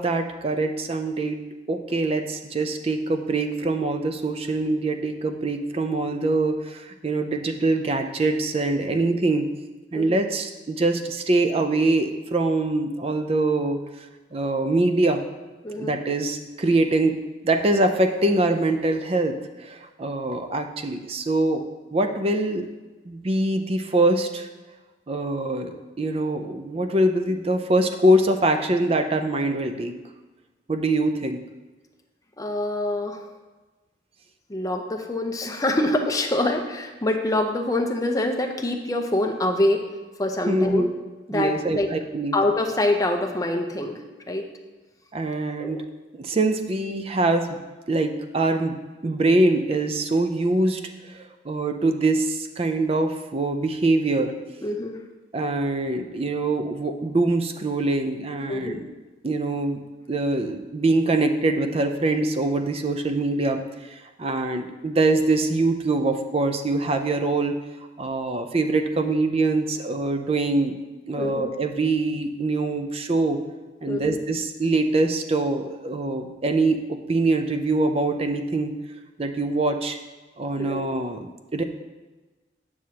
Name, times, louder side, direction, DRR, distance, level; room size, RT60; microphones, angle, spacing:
voice 1, 0.0-1.4 1.7-9.5 9.9-13.8 14.3-15.3 15.7-17.2 17.4-21.6 21.9-22.7 23.0-24.5 25.1-29.9 30.7-31.4 40.5-40.9 41.3-42.3 45.1-45.8 46.1-47.6 47.9-48.8 49.0-54.3 55.3-58.9 59.2-59.8 60.1-63.6 63.9-67.6 68.0-70.8 71.1-73.4 73.8-78.7 79.2-80.0 80.4-81.6, right 2 dB, 35° right, 6 dB, 0.5 m, -24 dB
voice 2, 15.6-16.0 32.4-33.2 34.5-39.8 40.2-40.9 41.3-41.9 42.3-44.0 44.3-44.5 45.6-45.8 54.6-55.0 58.5-58.8 71.2-71.5 73.9-74.2 80.6-80.9, left 1 dB, 20° left, 3 dB, 0.6 m, -25 dB
9.2 x 6.2 x 2.8 m, 1.2 s
head